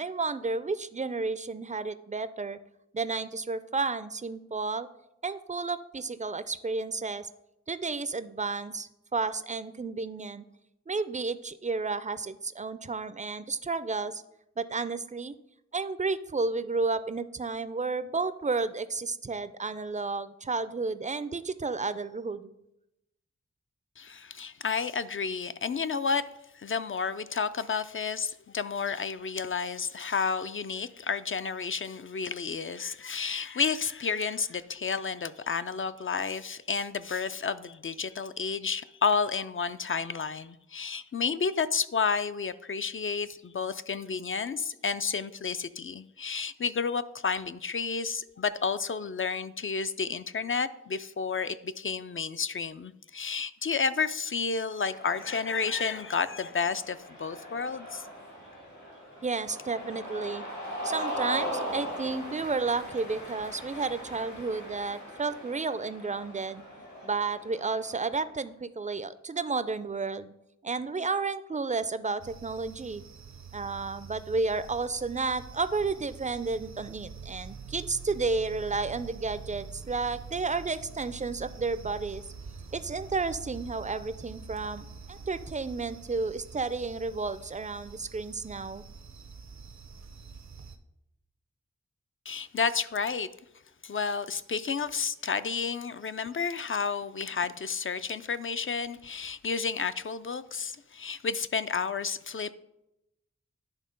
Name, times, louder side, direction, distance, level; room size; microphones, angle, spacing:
voice 1, 0.0-2.6 2.9-4.9 5.2-7.3 7.7-10.4 10.9-14.2 14.6-15.3 15.7-22.5 59.2-60.5 60.8-66.6 67.0-70.3 70.6-73.0 73.5-82.2 82.7-88.8, right 4 dB, 25° right, 0.4 m, -32 dB
voice 2, 24.0-26.2 26.5-58.1 92.3-93.3 93.8-102.5, left 5 dB, 45° left, 0.4 m, -31 dB
Cheering, 54.8-68.2, equal, 75° left, 2.8 m, -40 dB
sound 1, 72.2-90.8, right 5 dB, 70° right, 0.6 m, -45 dB
10.5 x 3.6 x 5.2 m
wide cardioid pair, 75°, 29 cm